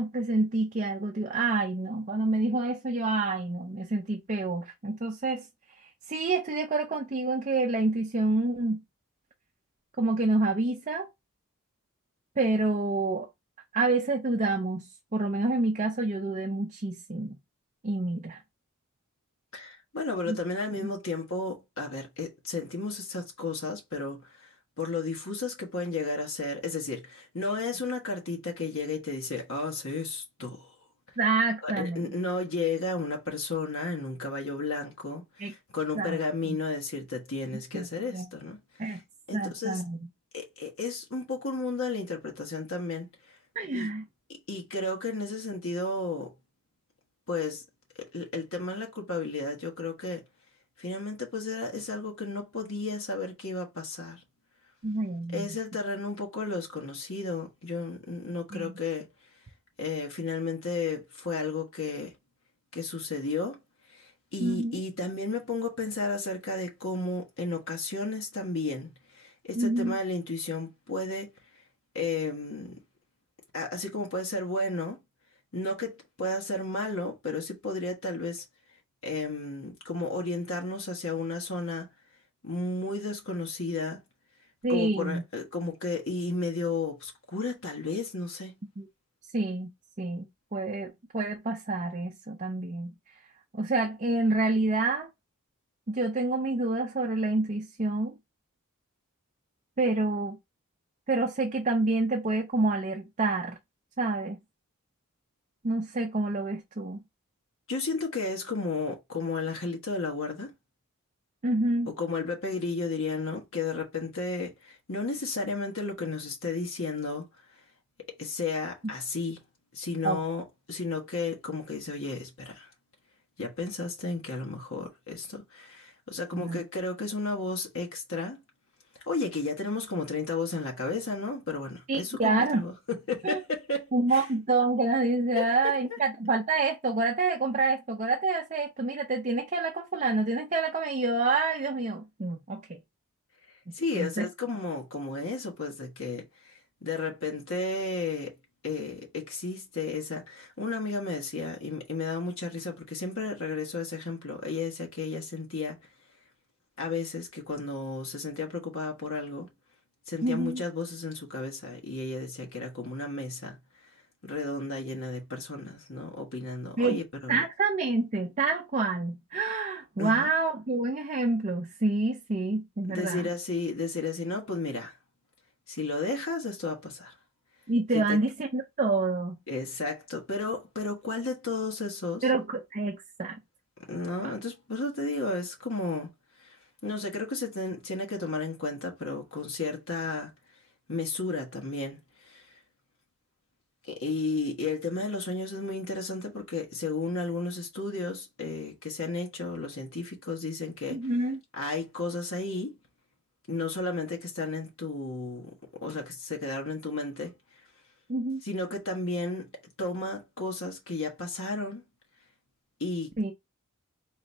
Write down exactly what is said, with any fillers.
que sentí que algo, digo, ay, no, cuando me dijo eso, yo, ay, no, me sentí peor. Entonces, sí, estoy de acuerdo contigo en que la intuición como que nos avisa, pero a veces dudamos, por lo menos en mi caso yo dudé muchísimo. Y mira. Bueno, pero también al mismo tiempo, a ver, eh, sentimos estas cosas, pero por lo difusas que pueden llegar a ser, es decir, no es una cartita que llega y te dice, haz esto. Eh, Exactamente, No llega una persona en un caballo blanco con un exacto, pergamino a decirte tienes que hacer esto, ¿no? Entonces, exactamente. e- e- es un poco un mundo de la interpretación también y, y- y creo que en ese sentido, pues el, el tema de la culpabilidad, yo creo que finalmente pues era, es algo que no podía saber qué iba a pasar. Ay, Es el terreno un poco de lo desconocido. Yo n- no creo ay, que eh, finalmente fue algo que, que sucedió. Y, ujú, y también me pongo a pensar acerca de cómo en ocasiones también este tema ujú, de la intuición puede, em, a- así como puede ser bueno, no que t- pueda ser malo, pero sí podría tal vez em, como orientarnos hacia una zona muy desconocida, como por, sí, eh, como que, y medio oscura tal vez, no sé. sí, sí, puede, puede pasar eso también. O sea, en realidad yo tengo mis dudas sobre la intuición, pero, pero sé que también te puede como alertar, ¿sabes? No sé cómo lo ves tú. Yo siento que es como, como el angelito de la guarda. Ujú, O como el Pepe Grillo diría, ¿no? Que de repente no necesariamente lo que nos esté diciendo eh, sea así, ok, sino, sino que como que dice, oye, espera, ¿ya pensaste en que a lo mejor esto? O sea, como que creo que es una voz extra. Oye, que ya tenemos como treinta voces en la cabeza, ¿no? Pero bueno, es sí, su claro. catálogo. Un montón que nos dice, ay, mira, te falta esto, acuérdate de comprar esto, acuérdate de hacer esto, mira, te tienes que hablar con fulano, tienes que hablar con y yo, ay, Dios mío. Mm, ok. Sí, o sea, es Entonces, como, como eso, pues, de que de repente eh, existe esa. Una amiga me decía, y me, y me daba mucha risa, porque siempre regreso a ese ejemplo. Ella decía que ella sentía a veces que cuando se sentía preocupada por algo, sentía ujú, muchas voces en su cabeza, y ella decía que era como una mesa redonda llena de personas, ¿no? Opinando, oye, pero. exactamente, tal cual. Ujú. Wow, qué buen ejemplo. Sí, sí, es Decir verdad. así, decir así, no, pues mira, si lo dejas, esto va a pasar. Y te Si van te diciendo todo. Exacto, pero, pero ¿cuál de todos esos? Pero, co- exacto. ¿No? Entonces, por eso te digo, es como, no sé, creo que se ten- tiene que tomar en cuenta, pero con cierta mesura también. Y, y el tema de los sueños es muy interesante porque según algunos estudios eh, que se han hecho, los científicos dicen que Ujú, hay cosas ahí, no solamente que están en tu, o sea, que se quedaron en tu mente, ujú, sino que también toma cosas que ya pasaron y sí,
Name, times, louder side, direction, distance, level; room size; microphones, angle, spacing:
voice 1, 0.0-5.5 5.8-8.8 10.0-11.1 12.4-13.3 13.7-17.4 17.8-18.4 20.3-20.4 20.8-20.9 31.2-32.1 35.4-35.5 35.9-36.2 36.4-36.6 37.7-38.3 38.8-39.0 39.3-40.0 43.6-44.0 54.8-55.5 58.5-58.7 64.4-64.8 69.6-70.0 84.6-85.2 88.8-88.9 89.3-89.7 90.0-90.3 90.5-92.9 93.5-95.1 95.9-98.1 99.8-100.4 101.1-103.6 104.0-104.4 105.6-107.0 111.4-111.9 120.0-120.2 126.3-126.6 131.9-132.6 133.2-133.4 133.9-142.8 143.9-144.3 160.2-160.6 166.8-167.0 167.3-173.3 177.7-179.4 182.2-183.4 184.2-184.3 200.9-201.4 208.1-208.4 213.2-213.3, right 3 dB, 35° right, 0.5 m, -28 dB
voice 2, 19.5-24.5 24.8-30.7 31.6-38.6 38.8-39.0 39.3-39.8 40.3-43.1 43.7-43.9 44.5-46.3 47.3-47.6 48.1-50.2 50.8-54.2 55.3-59.1 59.8-62.1 62.7-63.6 63.9-64.0 64.3-71.3 71.9-72.7 73.5-75.0 75.5-78.4 79.0-81.9 82.4-84.0 84.7-88.5 107.7-110.5 111.9-117.3 118.2-119.4 119.7-122.7 123.4-128.4 129.1-134.2 135.3-135.5 143.7-146.5 146.8-148.3 148.6-155.8 156.8-159.5 160.1-163.6 164.2-167.4 170.0-170.3 172.9-174.9 175.7-177.1 177.9-178.2 179.5-182.3 183.9-186.1 186.8-190.3 190.9-192.4 193.9-201.1 201.5-202.7 203.5-205.5 205.8-207.3 208.4-209.5 209.8-211.8 212.8-213.3, left 3 dB, 65° left, 1.4 m, -33 dB
4.0 x 3.2 x 2.7 m
head